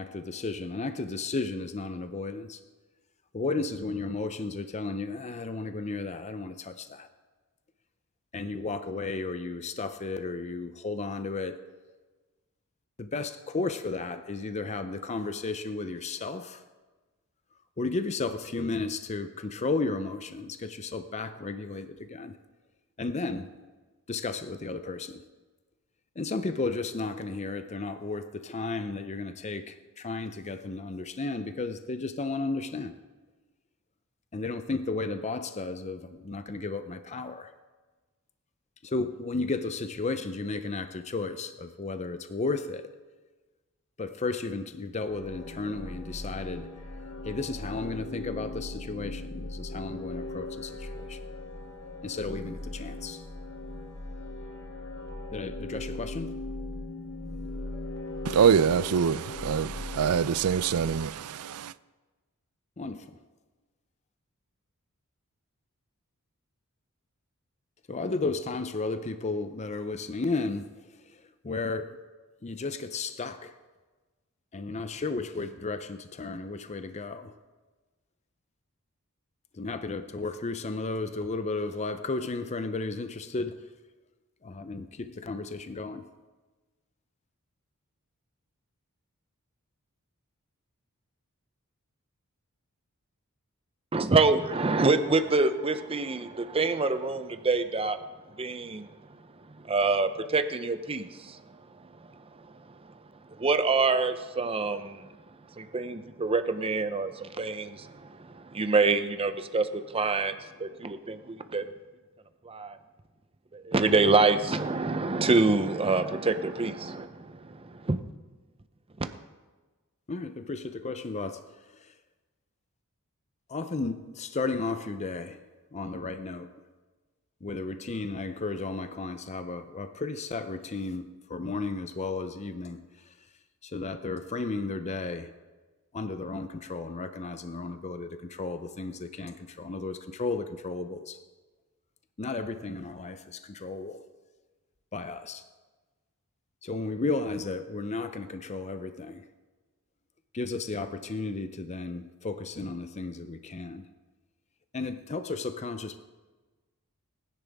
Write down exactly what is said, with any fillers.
active decision. An active decision is not an avoidance. Avoidance is when your emotions are telling you, ah, I don't want to go near that. I don't want to touch that. And you walk away, or you stuff it, or you hold on to it. The best course for that is either have the conversation with yourself, or to give yourself a few minutes to control your emotions, get yourself back regulated again, and then discuss it with the other person. And some people are just not going to hear it. They're not worth the time that you're going to take trying to get them to understand, because they just don't want to understand. And they don't think the way the bots does of, I'm not going to give up my power. So when you get those situations, you make an active choice of whether it's worth it. But first you've, you've dealt with it internally and decided, hey, this is how I'm going to think about this situation. This is how I'm going to approach the situation, instead of leaving it to chance. Did I address your question? Oh yeah, absolutely. I, I had the same sentiment. Wonderful. So are there those times for other people that are listening in where you just get stuck and you're not sure which way direction to turn or which way to go? I'm happy to, to work through some of those, do a little bit of live coaching for anybody who's interested, um, and keep the conversation going. So with with the with the, the theme of the room today, Doc, being uh, protecting your peace, what are some some things you could recommend, or some things you may you know discuss with clients that you would think we that can apply to their everyday life to uh, protect their peace? All right, I appreciate the question, Bots. Often starting off your day on the right note with a routine. I encourage all my clients to have a, a pretty set routine for morning as well as evening, so that they're framing their day under their own control and recognizing their own ability to control the things they can't control. In other words, control the controllables. Not everything in our life is controllable by us. So when we realize that we're not going to control everything, gives us the opportunity to then focus in on the things that we can. And it helps our subconscious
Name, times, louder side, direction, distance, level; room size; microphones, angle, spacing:
voice 1, 0.0-2.6 3.3-7.1 8.3-11.6 13.0-16.6 17.8-22.4 23.0-23.5 24.1-25.2 26.2-32.9 34.3-37.5 38.8-42.9 44.0-46.7 47.2-51.2 52.0-53.2 55.3-56.4 62.8-63.2 67.9-72.0 72.4-73.5 74.5-77.3 79.5-83.6 84.4-86.1 120.1-121.9 123.5-125.4 125.7-126.5 127.4-133.1 133.6-135.3 135.9-141.2 142.2-144.0 144.9-145.4 146.6-149.3 150.3-153.9 154.7-156.0, left 3 dB, 30° left, 0.6 m, -34 dB
sound 1, 45.0-61.0, left 2 dB, 60° left, 1.8 m, -39 dB
voice 2, 58.2-61.7, right 7 dB, 85° right, 0.4 m, -25 dB
voice 3, 93.9-98.0 98.4-98.9 99.6-101.4 103.4-105.0 105.6-110.3 110.6-111.6 112.4-112.8 113.5-118.0 119.0-119.1, right 3 dB, 25° right, 0.6 m, -26 dB
19.5 x 10.5 x 3.5 m
head